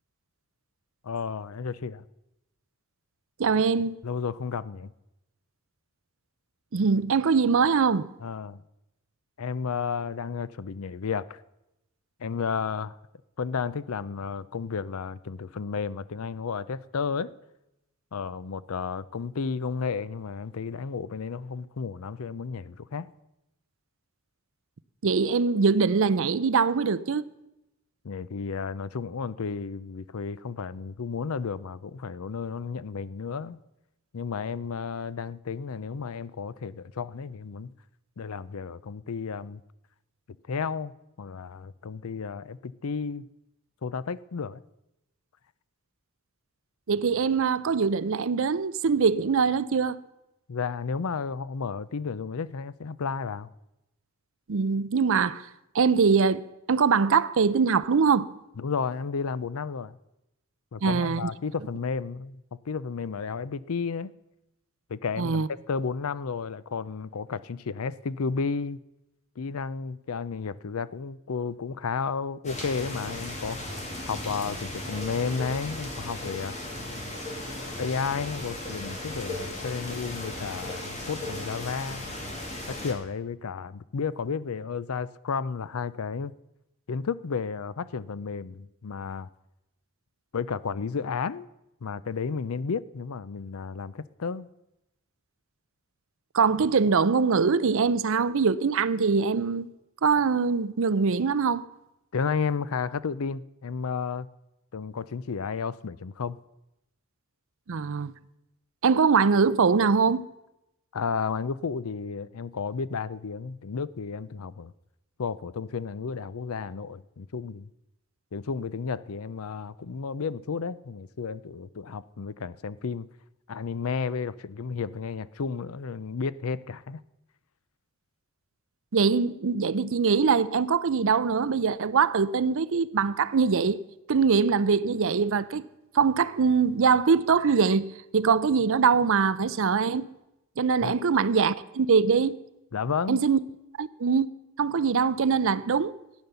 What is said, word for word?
Ờ, em chào chị ạ. Chào em. Lâu rồi không gặp nhỉ? Ừ, em có gì mới không? Ờ, em ờ, đang ờ, chuẩn bị nhảy việc. Em ờ, vẫn đang thích làm ờ, công việc là kiểm thử phần mềm mà tiếng Anh nó gọi là tester ấy. Ở một ờ, công ty công nghệ, nhưng mà em thấy đãi ngộ bên đấy nó không không ổn lắm, cho em muốn nhảy một chỗ khác. Vậy em dự định là nhảy đi đâu mới được chứ? Nhảy thì ờ, nói chung cũng còn tùy, vì thôi không phải mình cứ muốn là được, mà cũng phải có nơi nó nhận mình nữa. Nhưng mà em ờ, đang tính là nếu mà em có thể lựa chọn ấy thì em muốn được làm việc ở công ty ờ, Viettel, hoặc là công ty uh, ép pê tê, Sotatech cũng được ấy. Vậy thì em à, có dự định là em đến xin việc những nơi đó chưa? Dạ, nếu mà họ mở tin tuyển dụng thì chắc chắn em sẽ apply vào. Ừ, nhưng mà em thì à, em có bằng cấp về tin học đúng không? Đúng rồi, em đi làm bốn năm rồi, và có bằng À, uh, kỹ thuật phần mềm, học kỹ thuật phần mềm ở đại học ép pê tê đấy. Với cả em làm à, tester bốn năm rồi, lại còn có cả chứng chỉ ét tê quy bê. Kỹ năng uh, nghề nghiệp thực ra cũng cũng cũng khá ok đấy, mà em có học uh, kiểm duyệt phần mềm này, có học về uh, a i, có thể thích về Selenium với cả code của Java các kiểu đấy, với cả biết có biết về Agile Scrum, là hai cái kiến thức về ờ, phát triển phần mềm, mà với cả quản lý dự án, mà cái đấy mình nên biết nếu mà mình là làm tester. còn cái trình độ ngôn ngữ thì em sao? Ví dụ tiếng Anh thì em có nhuần nhuyễn lắm không? Tiếng Anh em khá khá tự tin, em ờ, từng có chứng chỉ ai eo bảy chấm không. À, em có ngoại ngữ phụ nào không? À, ngoại ngữ phụ thì em có biết ba thứ tiếng. Tiếng Đức thì em từng học ở trung học phổ thông chuyên ngữ ngữ Đại học Quốc gia Hà Nội. Tiếng Trung thì tiếng Trung với tiếng Nhật thì em ờ, cũng biết một chút đấy. Ngày xưa em tự tự học, với cả xem phim anime, với đọc truyện kiếm hiệp, với nghe nhạc Trung nữa, nên biết hết cả. Vậy vậy thì chị nghĩ là em có cái gì đâu nữa, bây giờ em quá tự tin với cái bằng cấp như vậy, kinh nghiệm làm việc như vậy và cái phong cách ừ, giao tiếp tốt như vậy thì còn cái gì nữa đâu mà phải sợ em. Cho nên là em cứ mạnh dạn em xin việc đi. Dạ Em vâng. xin ừ, không có gì đâu, cho nên là đúng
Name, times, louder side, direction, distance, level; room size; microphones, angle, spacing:
voice 1, 1.0-2.0 4.0-4.9 8.2-8.6 9.4-11.4 12.2-13.0 13.4-17.3 18.1-23.1 28.0-33.6 34.1-37.7 38.2-39.6 40.5-40.9 41.2-43.2 43.8-44.6 50.5-53.5 58.6-60.0 60.7-64.1 64.9-68.8 69.4-73.8 74.0-76.5 77.8-82.1 82.7-86.3 86.9-89.3 90.3-91.5 91.8-94.5 102.1-104.3 104.7-106.4 110.9-114.7 115.2-117.7 118.3-123.1 123.5-127.0 140.8-141.0 142.7-143.2, left 5 dB, 75° left, 0.5 m, -32 dB
voice 2, 3.4-4.0 6.7-8.1 25.0-27.2 46.9-50.0 54.5-55.4 55.7-58.3 60.8-61.3 65.2-65.5 96.3-99.7 100.0-101.6 107.7-108.1 108.8-110.2 128.9-133.8 134.1-135.7 135.9-137.9 138.1-140.1 140.6-142.4 143.1-143.4 143.8-144.3 144.6-145.9, right 5 dB, 65° right, 0.5 m, -23 dB
sound 1, 72.4-82.9, left 1 dB, 35° left, 3.0 m, -36 dB
14.5 x 9.6 x 6.9 m
head